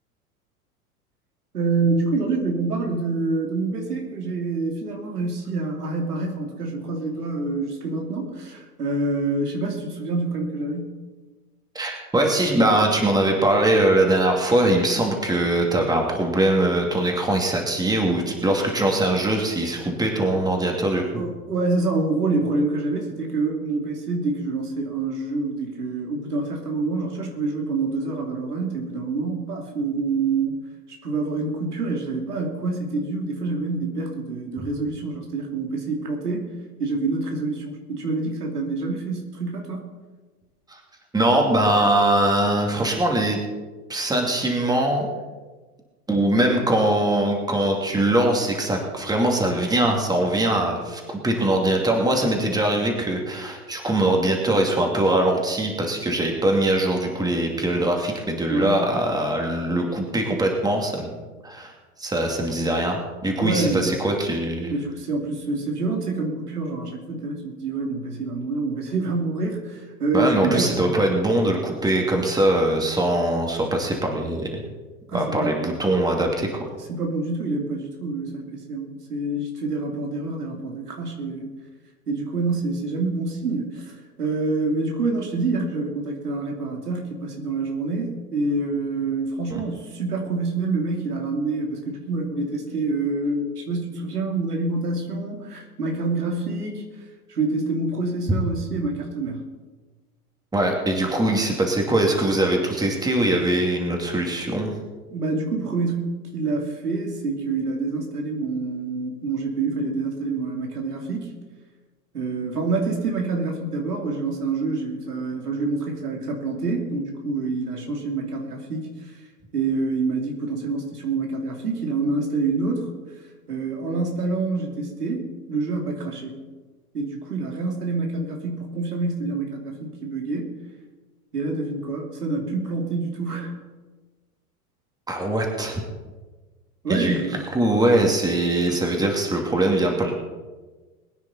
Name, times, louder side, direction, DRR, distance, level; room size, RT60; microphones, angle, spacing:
voice 1, 1.5-10.9 21.1-30.6 30.9-36.5 36.8-39.8 58.5-58.8 63.4-63.9 64.7-70.7 75.1-75.6 76.8-81.5 82.1-96.8 97.3-99.4 105.1-111.3 112.1-119.2 119.5-122.9 123.5-126.4 126.9-130.5 131.3-133.5 136.8-137.4, right 3 dB, 85° right, 1 dB, 3.0 m, -27 dB
voice 2, 11.7-21.0 40.7-40.8 41.1-43.4 43.9-45.1 46.1-61.1 61.4-61.7 62.0-64.7 70.1-74.5 75.1-76.5 89.5-89.6 98.3-98.4 100.5-104.7 135.1-135.8 136.9-137.2 137.5-140.1, right 1 dB, 10° right, 1 dB, 2.7 m, -22 dB
22.0 x 9.6 x 4.3 m, 1.3 s
hypercardioid pair, 95°, 45 cm